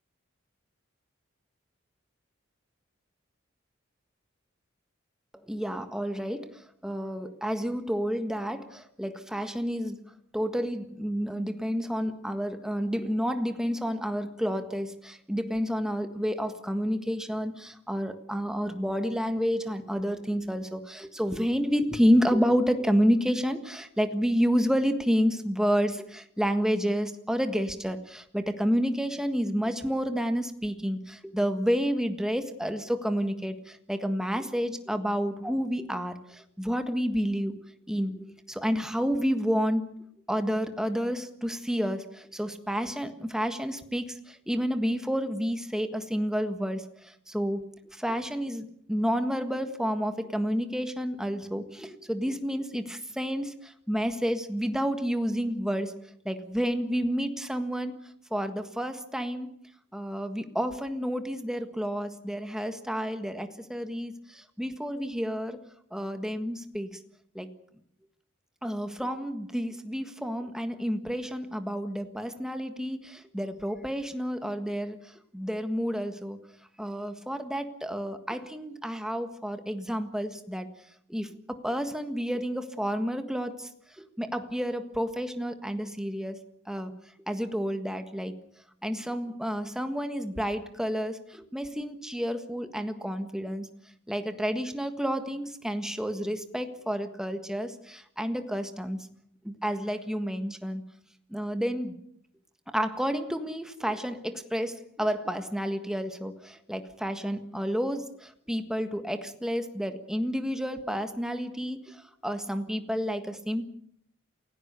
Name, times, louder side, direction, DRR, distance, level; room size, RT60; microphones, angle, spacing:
voice 1, 5.5-10.0 10.3-37.6 37.9-39.8 40.3-55.9 56.2-57.9 58.3-59.5 59.9-65.6 65.9-66.9 67.3-67.5 68.6-76.4 76.8-80.7 81.1-83.7 84.0-86.4 86.7-86.9 87.3-88.3 88.8-93.7 94.1-99.1 99.4-100.8 101.3-102.0 102.7-113.6, equal, 5° right, 7 dB, 1.6 m, -30 dB
29.0 x 16.5 x 6.9 m, 0.68 s
head